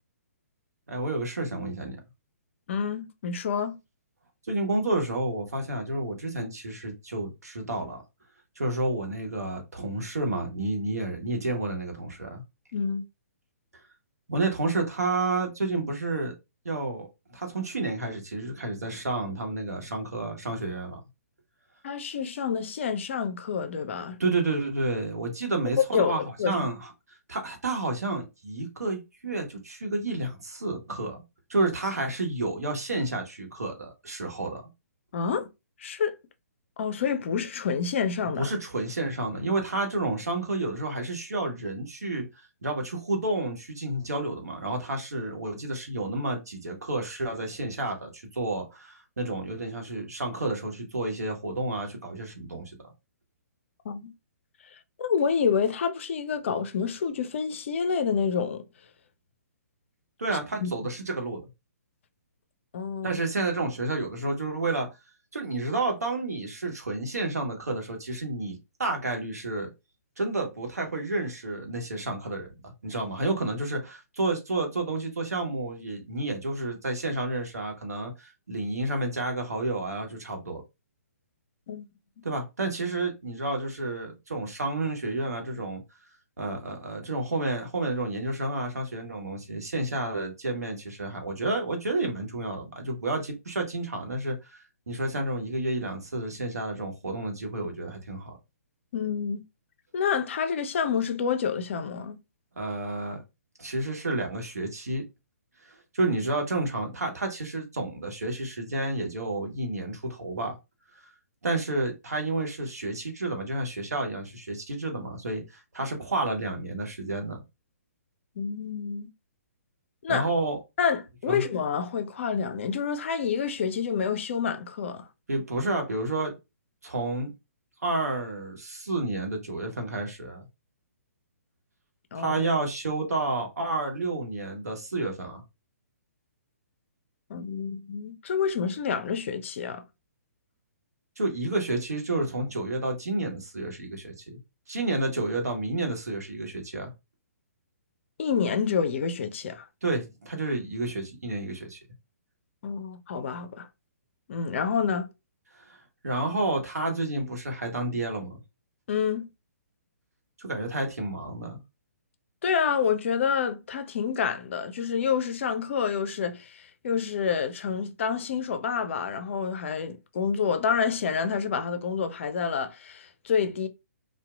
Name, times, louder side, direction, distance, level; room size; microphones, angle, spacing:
voice 1, 0.9-2.0 4.5-8.0 8.6-12.4 14.3-16.3 16.6-21.0 24.2-26.9 27.3-31.2 31.5-34.6 38.4-52.7 60.2-61.4 63.0-64.9 65.3-69.7 70.2-80.6 82.2-85.8 86.4-98.3 102.6-103.2 103.6-105.1 105.7-110.6 111.4-117.4 120.1-120.6 121.3-121.4 125.3-126.3 126.8-127.3 127.8-130.5 132.1-135.4 141.2-144.4 144.7-146.9 149.8-151.8 155.6-155.8 156.0-158.4 160.4-161.6, right 2 dB, 75° right, 0.9 m, -30 dB
voice 2, 2.7-3.8 12.7-13.0 21.8-24.2 25.9-26.6 35.1-35.5 35.8-36.1 36.8-38.4 53.9-54.1 55.0-58.6 60.6-60.7 62.7-63.2 81.7-81.9 98.9-99.4 99.9-102.2 118.4-119.1 120.0-120.3 120.8-125.1 132.1-132.3 137.3-139.8 148.2-149.7 152.6-153.7 154.3-155.1 158.9-159.3 162.4-173.7, left 6 dB, 50° left, 0.4 m, -28 dB
2.8 x 2.1 x 2.3 m
figure-of-eight pair, 130°, 8 cm